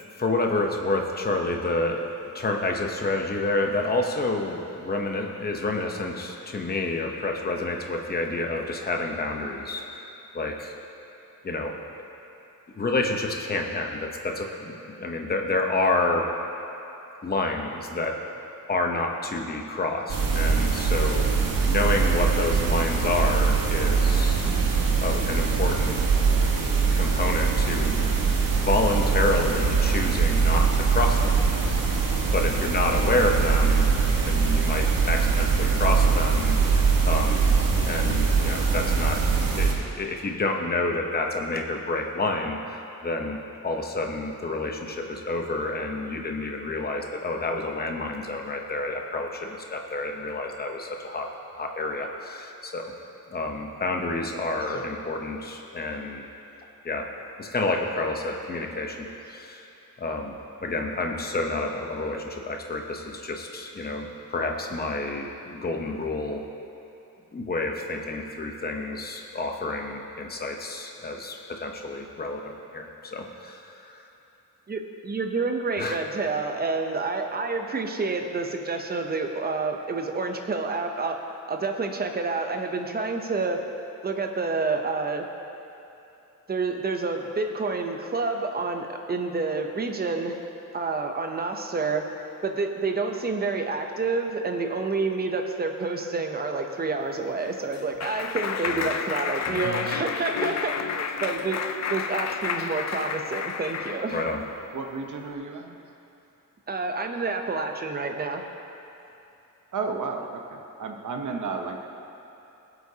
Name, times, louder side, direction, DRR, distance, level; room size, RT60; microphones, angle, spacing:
voice 1, 0.2-2.1 2.3-10.7 11.4-11.7 12.8-16.3 17.2-18.1 18.7-21.2 21.7-24.5 25.0-26.0 26.9-28.1 28.6-31.3 31.7-31.8 32.3-33.9 34.2-37.5 37.8-39.2 39.6-39.7 40.0-51.3 51.5-52.9 53.3-56.2 56.8-57.0 57.4-59.6 60.0-60.3 60.6-66.4 67.3-74.1 75.8-76.0 104.1-104.4, left 2 dB, 30° left, 2 dB, 0.8 m, -29 dB
sound 1, 20.1-39.7, right 5 dB, 90° right, 1.4 m, -22 dB
voice 2, 74.7-81.2 81.5-83.7 84.0-85.3 86.5-90.4 90.7-92.1 92.4-101.6 101.9-104.2 106.7-108.4, right 3 dB, 30° right, 4 dB, 0.7 m, -28 dB
Clapping, 97.2-104.4, left 6 dB, 55° left, 0.5 m, -31 dB
voice 3, 104.7-105.8 109.7-111.9, right 4 dB, 65° right, 3 dB, 1.0 m, -32 dB
18.5 x 8.1 x 2.8 m, 2.9 s
wide cardioid pair, 170°, 33 cm